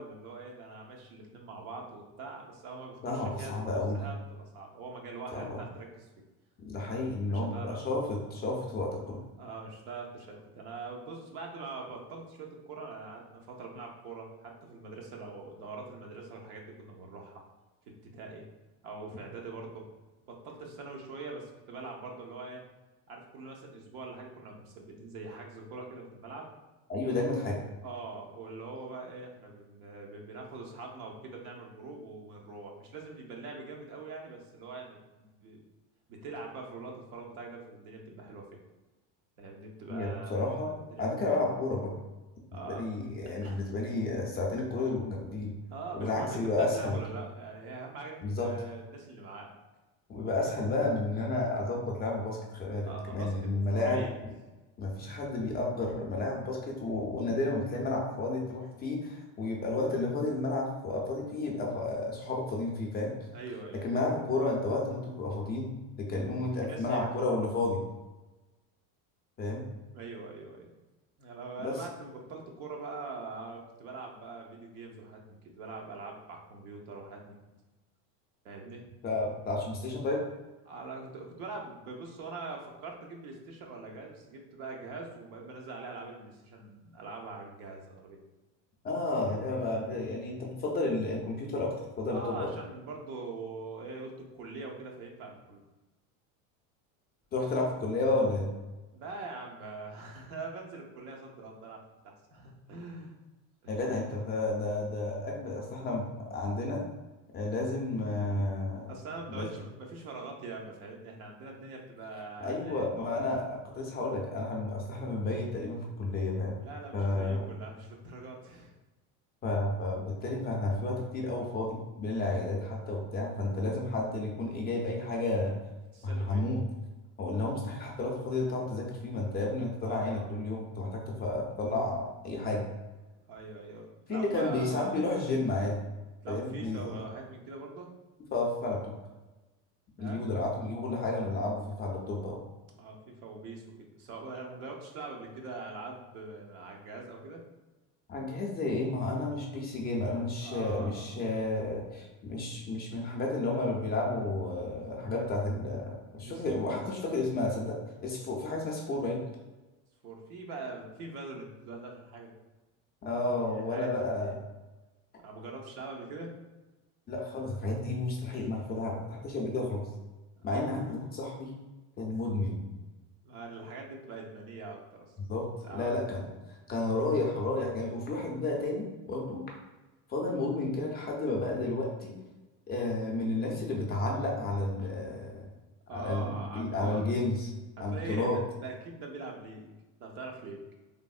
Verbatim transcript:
اللي هو ايه ده، انا ماشي الاتنين مع بعض وبتاع، بس اول ما بتخش لا فيها صعب أوي. بتحسها بتبقى صعبة. هو مجال واحد انت صعب. هتركز فيه. ده حقيقي إن مش هو بيبقى هتعرف. شافط شافط وقتك كله. اه مش هتعرف تشتت. انا بص بعد ما بطلت شوية الكورة، قعدنا فترة بنلعب كورة حتى في المدرسة، لو دورات المدرسة والحاجات دي كنا بنروحها في ابتدائي او في اعدادي برضه. بطلت الثانوي شوية، بس كنت بلعب برضه اللي هو ايه، عارف كل مثلا اسبوع ولا حاجة كنا مثبتين زي حجز كورة كده في الملعب. أيوة ده أجمد حاجة. اه واللي هو بقى ايه، احنا بن... بن- بناخد اصحابنا وكده، بنعمل جروب وبنروح. مش لازم يبقى اللعب جامد قوي يعني، بس اللي هو يعني ب... بتلعب بقى في الوقت الفراغ بتاعك ده، في الدنيا بتبقى حلوه فيه. فاهمني، بتبقى هي بصراحة الدنيا على فكرة بتبقى بلعب كورة برضه. بالنسبة اه لي يعني بالنسبة لي الساعتين الكورة دول جامدين. اه مش مهم وبالعكس انت بيبقى بتحبها أسهل. ولا لا، يعني هي اهم حاجه ان انت بالظبط. الناس اللي معاك. وبيبقى أسهل بقى من إن أنا أظبط لعب باسكت، خلي بالك اه كمان باسكت الملاعب. رهيب. ما فيش حد بيأجر ملاعب باسكت، و- ونادرا ما بتلاقي ملعب فاضي تروح فيه، ويبقى الوقت اللي فاضي الملعب ف- فاضي فيه يبقى ف- صحابك فاضيين فيه، فاهم. ايوه ايوه. لكن ملعب الكورة انت وقت ما انتوا بتبقوا فاضيين تكلموا مية في ألف ناس ملعب كورة ياما. واللي فاضي، فاهم. ايوه ايوه ايوه. انا انا بس بعد ما بطلت كوره بقى كنت بلعب بقى فيديو جيمز وحاجات من كده، بلعب العاب على الكمبيوتر وحاجات من كده. فاهمني. ف- بتلعبش بلاي ستيشن طيب؟ انا كنت كنت بلعب. بص وانا فكرت اجيب بلاي ستيشن ولا جهاز، بس جبت بقى جهاز وبقيت بنزل عليه العاب البلاي ستيشن، العبها على الجهاز اغلبيه. اه يعني يعني انت بتفضل ال- الكمبيوتر اكتر، بتفضل اللابتوب اه اكتر. عشان برضو ايه، قلت الكليه وكده فينفع في كله. تروح تلعب في الكلية بقى ولا ايه؟ لا يا عم بنزل الكليه صد رد العب في احسن. يا جدع انت ده ده, ده اجمل. اصل احنا عندنا آه، لازم آه، اصل انا ما فيش لازم. ما فيش فراغات ياما، فاهمني، احنا عندنا الدنيا بتبقى ايوه اللي هو ما انا كنت لسه هقول لك، انا بن- اصل احنا بنبيت تقريبا في الكليه، فاهم. لا لا ف... مش زيكم، لا مش للدرجات. ف... فبالتالي فاحنا في وقت كتير قوي فاضي بين العيادات حتى وبتاع، فانت لازم حد اللي يكون ايه جايب اي حاجه. تسلوا فيه. هموت. هو اللي هو مستحيل حتى الوقت الفاضي ده تقعد تذاكر فيه، ما انت يا ابني انت طالع عينك اه طول اليوم، انت محتاج تف... تطلع اي حاجه. ايوه ايوه. في اللي تلعب كان بي ساعات بيروح الجيم عادي، تلعبوا فاهم. فيفا بي... وحاجات من كده برضه. فيفا فيفا على اللابتوب. بجد. يجيبوا دراعاتهم يجيبوا كل حاجه ونلعبوا فيفا على اللابتوب اهو. اه فيفا وبيس وكده. سواء انا ما جربتش تلعب قبل كده العاب آه، على الجهاز او كده. على الجهاز زي ايه؟ ما هو انا مش بي سي جيمر، انا مش اه مش مش مش من الحاجات اللي هم بيلعبوا آه، الحاجات بتاعت ال مش بي سي فاكر، وكده. حتى مش فاكر اسمها صدق. اس فور، في حاجه اسمها اس فور باين. فور في بقى في فالورنت بقى ده اخر حاجه. اه في ولا حاجات بقى. كتير. انا ما جربتش تلعب قبل كده. لا خالص الحاجات دي مستحيل، ما فتح- ما فتحتهاش قبل كده خالص. مع ان اه عندي واحد صاحبي كان مدمن. ما الحاجات دي بتبقى ادمانيه اكتر اصلا. بالظبط. لا لا اه كان كان رايح رايح جامد. وفي واحد بقى تاني برضه فضل مدمن كده لحد ما بقى دلوقتي آه، من الناس اللي بتعلق على ال آه، على اه على ال على البطولات. الجيمز، على هتلاقيه ده, البطولات. ده اكيد ده بيلعب ليج. ده هتعرف ليج.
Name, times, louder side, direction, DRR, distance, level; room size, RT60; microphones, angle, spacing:
voice 1, 0.0-6.1 7.2-7.8 9.4-17.4 18.0-18.4 18.8-19.8 20.3-22.6 23.1-26.5 27.8-35.6 36.1-38.5 39.4-40.5 40.9-41.0 42.5-42.9 43.3-43.7 45.7-49.5 52.9-54.2 63.3-63.9 66.2-66.3 66.6-67.2 69.9-70.7 71.2-77.4 78.4-78.9 80.6-88.2 92.1-95.6 97.5-97.6 98.9-101.8 102.0-103.2 103.6-103.8 108.1-108.4 108.9-113.2 116.6-118.7 125.9-126.4 129.8-130.3 133.3-135.0 136.2-137.9 140.0-140.2 142.7-147.4 150.4-151.2 152.9-153.0 155.1-155.3 156.0-156.8 160.0-162.3 163.4-164.3 165.2-166.3 170.4-170.7 173.2-175.1 175.6-176.1 185.9-187.1 187.8-189.7 190.0-190.8, right 3 dB, 90° right, 0 dB, 0.7 m, -43 dB
voice 2, 3.0-4.0 5.3-5.6 6.6-9.2 26.9-27.6 39.9-40.7 41.0-42.0 42.7-45.6 45.9-47.0 48.2-48.5 50.1-54.0 54.8-63.1 63.8-67.8 69.4-69.7 71.6-71.8 79.0-80.2 88.8-92.5 97.3-98.5 103.7-106.8 107.3-108.9 109.3-109.5 112.4-116.6 116.9-117.5 119.4-125.6 126.0-126.6 127.2-132.7 134.1-135.8 136.3-136.8 138.3-139.0 140.0-142.4 148.1-159.2 163.0-164.3 167.1-169.9 170.4-171.5 172.0-172.6 175.3-176.2 176.7-179.4 180.1-182.2 182.7-185.4 185.9-186.3 186.5-187.5 187.8-188.4, left 2 dB, 25° left, -1 dB, 0.3 m, -32 dB
3.3 x 2.0 x 2.3 m, 1.1 s
supercardioid pair, 115°, 42 cm